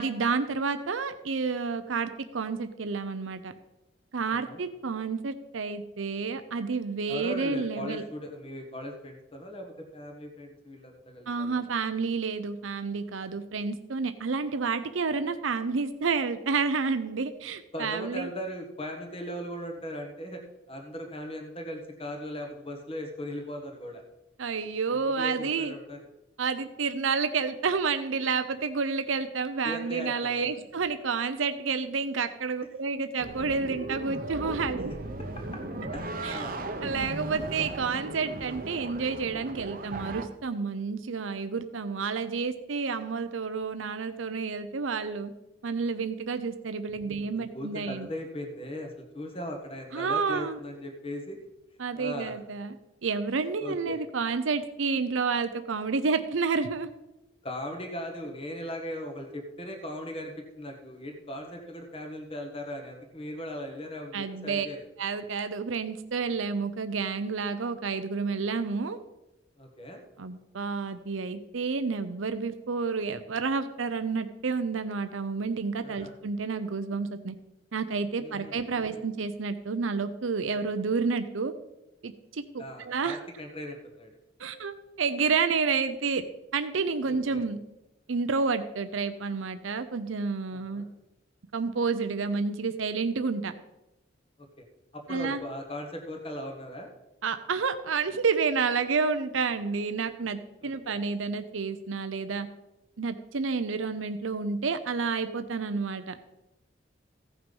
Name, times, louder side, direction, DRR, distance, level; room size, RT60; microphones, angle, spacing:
voice 1, 0.0-3.5 4.1-8.0 11.3-18.3 24.4-25.7 26.4-34.9 36.2-36.4 36.8-45.3 45.6-48.1 49.9-50.6 51.8-52.7 53.0-56.9 64.1-64.7 65.0-69.0 70.2-77.4 77.7-81.5 82.0-83.2 84.4-86.2 86.5-87.6 88.1-90.8 91.5-93.5 95.1-95.4 97.2-102.5 103.0-106.2, right 5 dB, 90° right, 10 dB, 0.7 m, -30 dB
voice 2, 4.3-4.6 7.1-11.6 17.7-24.0 24.9-26.0 29.6-30.4 35.9-36.6 47.0-51.4 51.9-52.3 53.6-54.0 57.4-64.8 69.6-70.0 75.8-76.1 78.2-79.0 82.6-84.1 87.0-87.5 90.5-90.9 94.4-94.6 94.9-96.9 100.6-100.9, equal, 30° left, 3 dB, 1.5 m, -39 dB
sound 1, 33.2-40.3, right 2 dB, 45° right, 0.9 m, -37 dB
15.5 x 5.9 x 5.4 m, 0.94 s
head